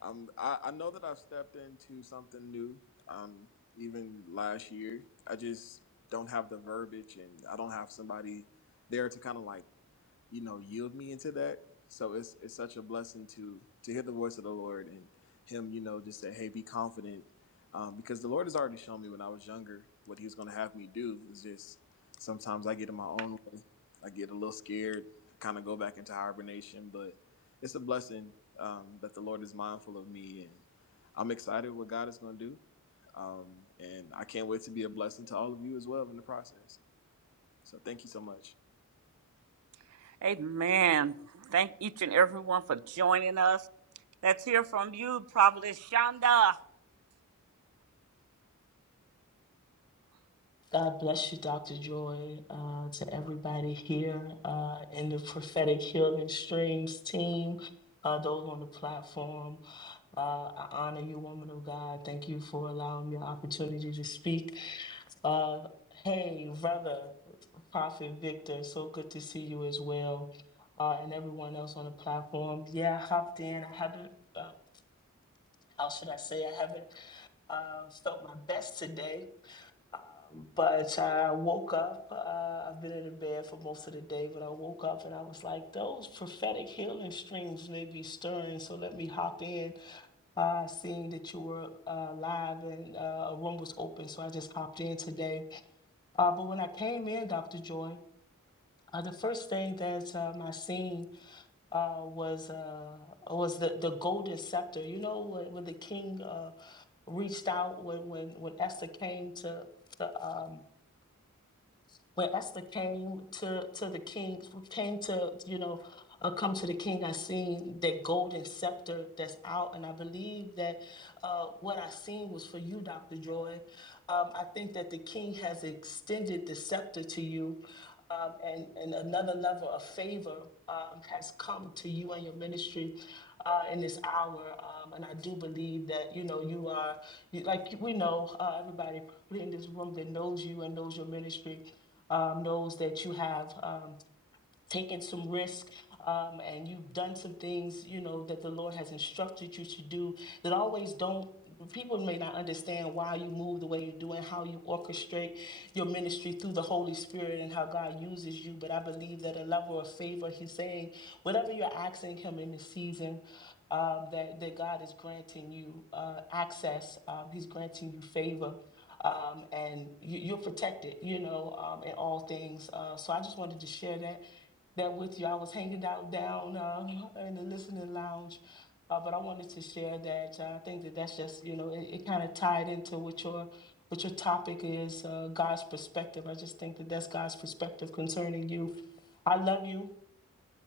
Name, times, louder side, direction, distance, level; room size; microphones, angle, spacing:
voice 1, 0.0-2.8 3.1-3.5 3.7-5.8 6.1-8.4 8.9-9.6 10.3-11.6 11.9-15.1 15.5-17.2 17.7-21.8 22.2-23.6 24.0-25.0 25.4-27.1 27.6-30.6 31.1-32.6 33.1-36.8 37.7-38.5, left 6 dB, 55° left, 0.4 m, -39 dB
voice 2, 40.2-43.6 44.2-46.6, right 7 dB, 85° right, 0.5 m, -27 dB
voice 3, 50.7-57.7 58.0-67.4 67.7-74.1 74.3-74.5 75.8-90.1 90.4-95.6 96.1-98.0 98.9-101.5 101.7-109.6 110.0-110.6 112.2-139.0 139.3-141.6 142.1-144.0 144.7-174.5 174.8-188.8 189.3-189.9, left 3 dB, 20° left, 1.2 m, -36 dB
13.0 x 9.2 x 7.4 m
head